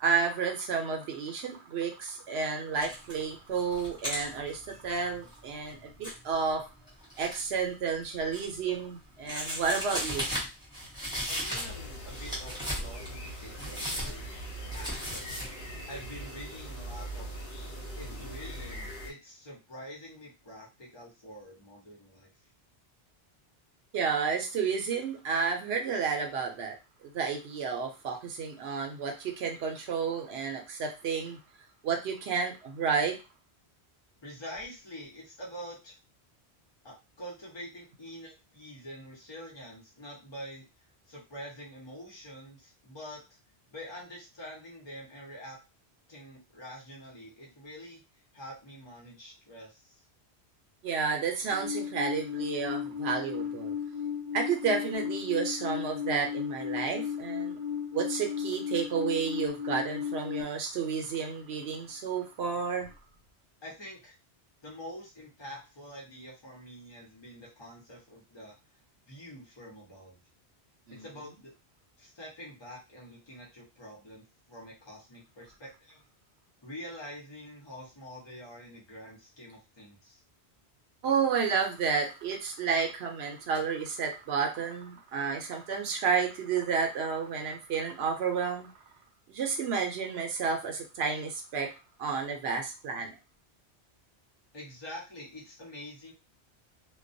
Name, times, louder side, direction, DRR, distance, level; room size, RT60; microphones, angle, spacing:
voice 1, 0.0-6.6 7.2-10.3 23.9-26.8 27.0-31.4 31.8-33.2 50.8-53.7 54.3-57.5 57.9-62.9 70.9-71.0 81.0-88.7 89.3-91.7 92.0-93.1, right 5 dB, 75° right, 3 dB, 0.9 m, -31 dB
sound 1, 2.8-3.2 3.6-7.6 7.9-8.7 9.3-11.8 12.1-15.5, equal, 5° right, 1.0 m, -36 dB
voice 2, 11.3-14.2 14.7-15.4 15.9-17.3 18.0-22.3 34.2-36.0 36.8-40.7 41.1-43.4 43.7-45.6 46.1-48.0 48.3-50.0 63.6-64.2 64.6-68.5 69.1-70.2 71.0-71.5 72.0-74.2 74.5-76.1 76.6-80.2 94.5-96.1, equal, 30° left, -3 dB, 0.8 m, -46 dB
sound 2, 11.5-19.1, right 1 dB, 60° left, 0.9 m, -41 dB
Alarm, 51.5-60.4, left 8 dB, 25° right, 0.9 m, -35 dB
2.2 x 2.2 x 2.5 m, 0.27 s
omnidirectional pair, 1.1 m